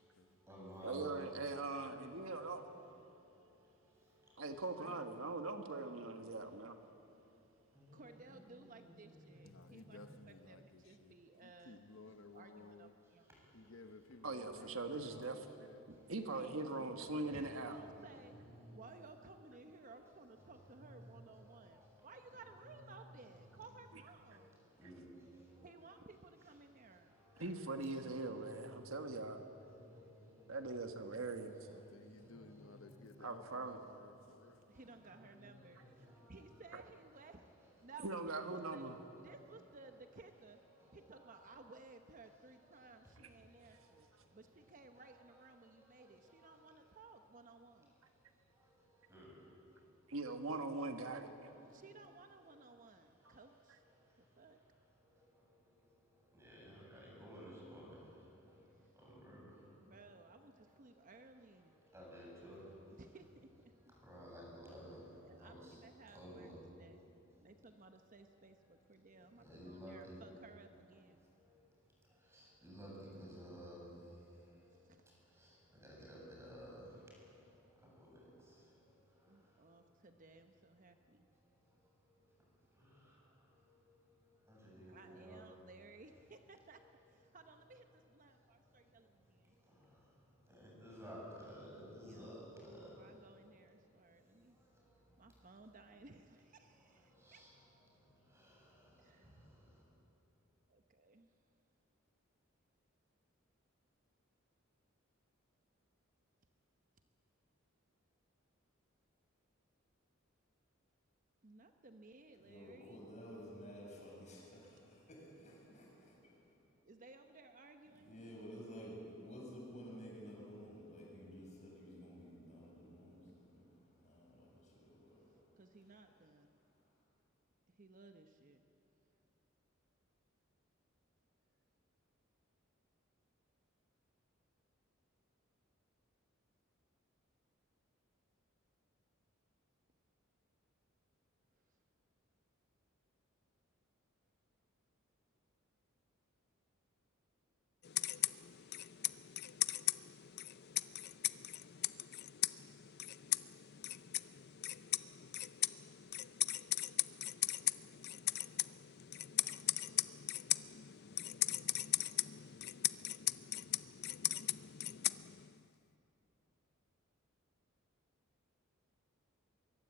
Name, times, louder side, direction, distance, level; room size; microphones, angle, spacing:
voice 1, 0.0-1.1 3.1-4.5 6.3-6.4 7.7-10.2 11.2-11.4 12.0-14.0 15.8-16.1 17.0-19.2 19.6-23.9 24.2-27.6 27.9-29.1 29.6-31.3 32.0-33.4 34.7-36.8 37.3-37.9 39.2-39.3 39.8-41.8 42.5-46.8 48.5-49.4 51.5-51.8 52.3-52.5 53.2-54.0 55.0-63.2 63.8-67.0 67.7-67.8 69.0-70.4 70.8-70.9 71.2-71.6 72.2-77.5 77.7-79.8 82.0-82.2 82.7-83.8 84.1-85.5 85.9-87.8 88.5-88.8 89.6-90.1 90.5-93.1 93.5-93.7 94.1-95.5 96.0-96.1 96.5-99.8, equal, 15° right, 7.9 m, -58 dB
voice 2, 0.8-2.6 4.4-6.8 14.2-15.5 15.9-17.8 23.9-24.0 27.4-29.4 30.5-31.5 33.2-33.8 36.7-36.8 38.0-39.0 43.2-43.3 50.1-51.3 53.2-53.3, right 3 dB, 75° right, 1.6 m, -42 dB
voice 3, 7.9-10.0 10.3-11.8 12.3-12.9 13.1-13.2 16.3-16.5 17.3-18.3 18.8-24.6 25.6-27.1 34.7-35.8 36.3-37.4 37.8-38.0 38.7-38.8 39.2-40.6 40.9-44.1 44.3-47.9 51.7-53.5 54.4-54.6 59.8-60.5 60.8-61.7 63.0-63.5 65.2-66.5 66.8-67.0 67.4-71.2 79.3-81.2 84.9-86.8 87.3-87.8 88.1-89.0 92.1-92.4 93.0-94.5 95.2-96.8 97.3-97.4 99.1-99.3 100.9-101.3 111.4-113.1 116.9-118.1 125.6-126.5 127.8-128.6, right 3 dB, 40° right, 0.9 m, -58 dB
voice 4, 9.4-11.2 11.4-12.9 13.5-15.8 31.9-34.6, left 3 dB, 70° left, 1.0 m, -57 dB
voice 5, 112.5-114.7 115.1-115.9 117.9-123.2 124.0-124.5 124.8-125.2, equal, 35° left, 7.9 m, -52 dB
sound 1, 147.8-165.6, left 15 dB, 50° left, 0.5 m, -38 dB
23.0 x 23.0 x 8.8 m
head